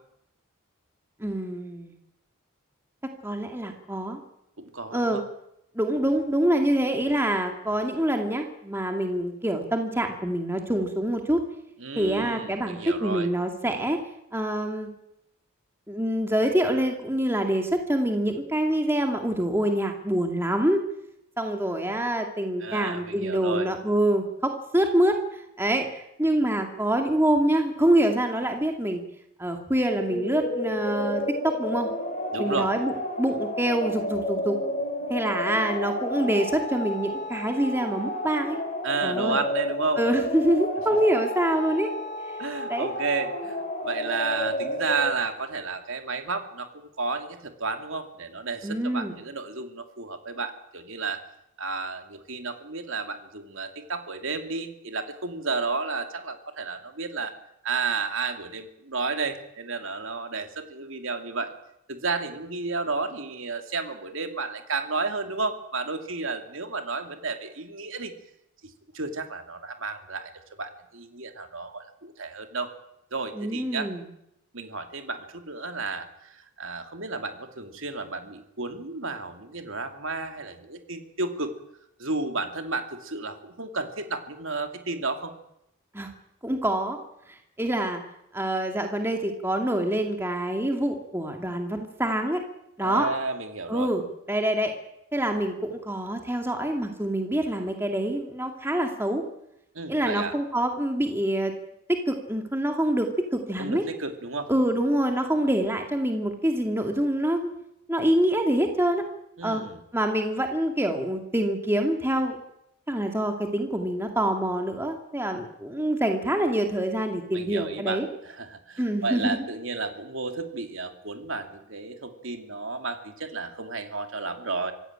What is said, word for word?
Ừm. Chắc có lẽ là có. Cũng có, đúng Ờ, không? đúng, đúng, đúng là như thế. Ý là có những lần nhá, mà mình, kiểu, tâm trạng của mình nó trùng xuống một chút, thì á cái Ừm, mình bảng hiểu tích của rồi. mình nó sẽ, ờm, ừm, giới thiệu lên cũng như là đề xuất cho mình những cái video mà, ôi trời ơi, nhạc buồn lắm, xong rồi á tình À, cảm, mình tình hiểu đồ rồi. nó ừ, khóc sướt mướt. Ấy, nhưng mà có những hôm nhá, không hiểu sao nó lại biết mình. Ờ, khuya là mình lướt, ơ, TikTok, đúng không? Đúng Mình rồi. đói bụng, bụng kêu rục, rục, rục, rục, thế là á nó cũng đề xuất cho mình những cái video mà mukbang ấy. À, Trời đồ ơi! ăn đấy, đúng không? Ừ, không hiểu sao luôn ấy. Đấy. Ô kê. Vậy là tính ra là có thể là cái máy móc nó cũng có những cái thuật toán, đúng không? Để nó đề xuất cho bạn Ừm. những cái nội dung nó phù hợp với bạn. Kiểu như là, à, nhiều khi nó cũng biết là bạn dùng, à, TikTok buổi đêm đi, thì là cái khung giờ đó là chắc là có thể là nó biết là, à, ai buổi đêm cũng đói đây, thế nên là nó đề xuất những cái video như vậy. Thực ra thì những video đó thì, ờ, xem vào buổi đêm bạn lại càng đói hơn, đúng không? Và đôi khi là nếu mà nói vấn đề về ý nghĩa đi, thì cũng chưa chắc là nó đã mang lại được cho bạn những cái ý nghĩa nào đó, gọi là, cụ thể hơn đâu. Rồi, thế thì nhá, Ừm. mình hỏi thêm bạn một chút nữa là, à, không biết là bạn có thường xuyên là bạn bị cuốn vào những cái drama hay là những cái tin tiêu cực, dù bản thân bạn thực sự là cũng không cần thiết đọc những, ơ, cái tin đó không? À, cũng có. Ý là, ờ, dạo gần đây thì có nổi lên cái vụ của Đoàn Văn Sáng ấy. Đó, À, mình hiểu rồi. ừ, đấy, đấy, đấy. Thế là mình cũng có theo dõi, mặc dù mình biết là mấy cái đấy nó khá là xấu, nghĩa Ừm, là vậy nó à? không có, ưm, bị, ờ, tích cực, ừm, không nó không được tích cực Không lắm được tích ấy. cực, đúng không? Ừ, đúng rồi, nó không để lại cho mình một cái gì nội dung nó nó ý nghĩa gì hết trơn á. Ờ, Ừm. mà mình vẫn, kiểu, tìm kiếm theo chắc là do cái tính của mình nó tò mò nữa, thế là cũng dành khá là nhiều thời gian để tìm Mình hiểu hiểu ý cái bạn. đấy. Ừm. Vậy là tự nhiên là cũng vô thức bị, ờ, cuốn vào những cái thông tin nó mang tính chất là không hay ho cho lắm rồi.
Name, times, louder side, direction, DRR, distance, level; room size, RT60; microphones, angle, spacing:
voice 1, 1.2-1.9 3.2-4.2 4.9-5.2 5.7-11.4 12.0-14.0 14.3-14.9 15.9-20.8 21.4-29.0 29.4-31.9 32.4-34.6 35.1-38.6 39.0-39.4 40.0-41.9 42.7-42.9 48.6-49.1 73.3-74.0 85.9-86.1 86.4-87.0 87.3-88.0 88.3-92.4 92.8-93.1 93.7-94.0 94.3-94.7 95.1-99.2 99.9-101.5 101.9-103.8 104.5-107.5 107.9-109.0 109.4-109.6 109.9-112.4 112.9-118.1 118.8-119.4, right 1 dB, 10° right, 4 dB, 2.3 m, -26 dB
voice 2, 4.6-5.2 11.8-13.3 22.6-23.7 32.3-32.7 38.8-40.0 42.4-51.2 51.6-57.3 57.6-61.5 61.9-68.1 68.9-70.3 70.6-72.7 73.1-73.9 74.5-81.5 82.0-85.3 92.8-93.9 99.7-100.3 103.6-104.5 109.4-109.8 117.3-124.7, right 4 dB, 65° right, 6 dB, 2.7 m, -32 dB
sound 1, 29.9-45.1, left 1 dB, 35° left, 2.8 m, -31 dB
25.0 x 16.0 x 8.9 m, 0.81 s
head